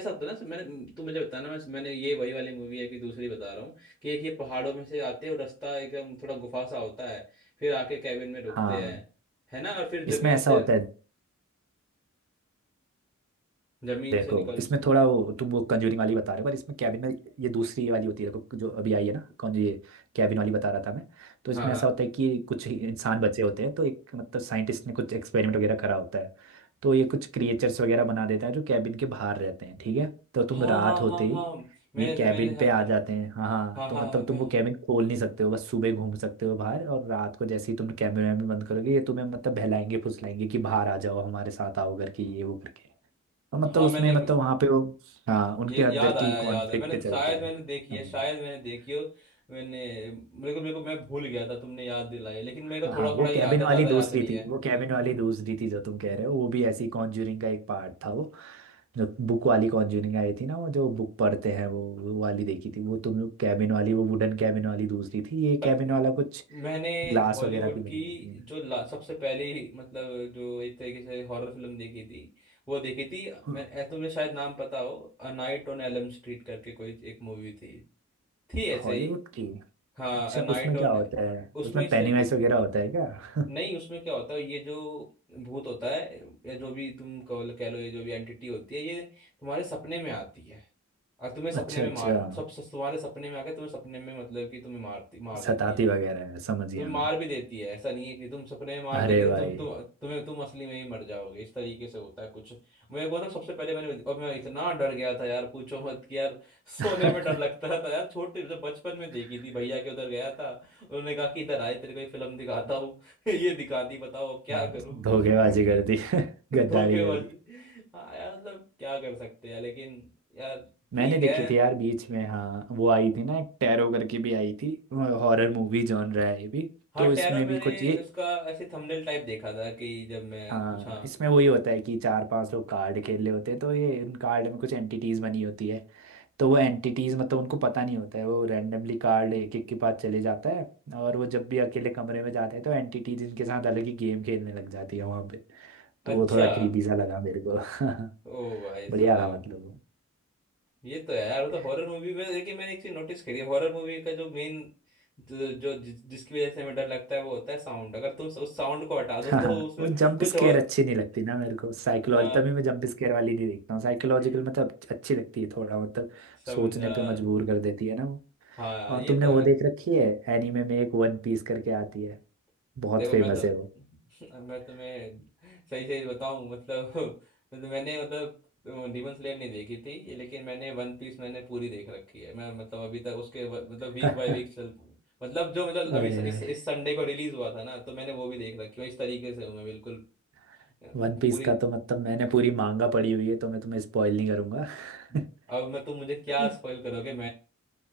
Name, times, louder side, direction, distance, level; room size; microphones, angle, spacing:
voice 1, 0.0-9.0 9.5-10.7 13.8-14.6 21.5-21.9 30.5-31.7 31.9-32.7 33.7-34.4 43.7-44.3 45.6-54.4 65.6-66.0 66.5-77.8 78.5-79.1 80.0-81.0 81.5-82.1 83.5-90.6 91.2-95.8 96.8-115.0 115.5-115.6 116.5-120.1 120.4-120.7 121.0-121.5 126.9-131.1 146.0-146.7 148.2-149.3 150.8-154.7 155.3-159.9 160.2-160.6 162.1-162.4 166.5-167.2 168.6-169.5 173.0-173.4 174.1-177.2 177.5-178.3 178.6-184.9 185.2-190.0 190.8-190.9 191.3-191.5 195.1-197.3, right 1 dB, 5° right, 0.6 m, -34 dB
voice 2, 8.6-9.0 10.1-10.8 14.1-26.3 26.8-31.4 32.0-42.6 43.5-44.9 45.3-46.6 46.9-47.4 47.9-48.1 52.9-66.4 67.1-68.4 73.5-73.6 78.8-79.6 80.3-81.5 81.7-83.5 91.5-92.4 95.4-97.0 98.9-99.7 106.8-107.3 115.0-117.2 120.9-126.7 127.0-128.0 130.5-148.1 148.9-149.8 159.3-168.2 168.5-168.6 168.9-172.2 172.8-173.7 184.0-184.4 185.9-186.4 190.9-195.2 196.4-196.5, right 4 dB, 60° right, 0.3 m, -27 dB
2.4 x 2.4 x 2.2 m
head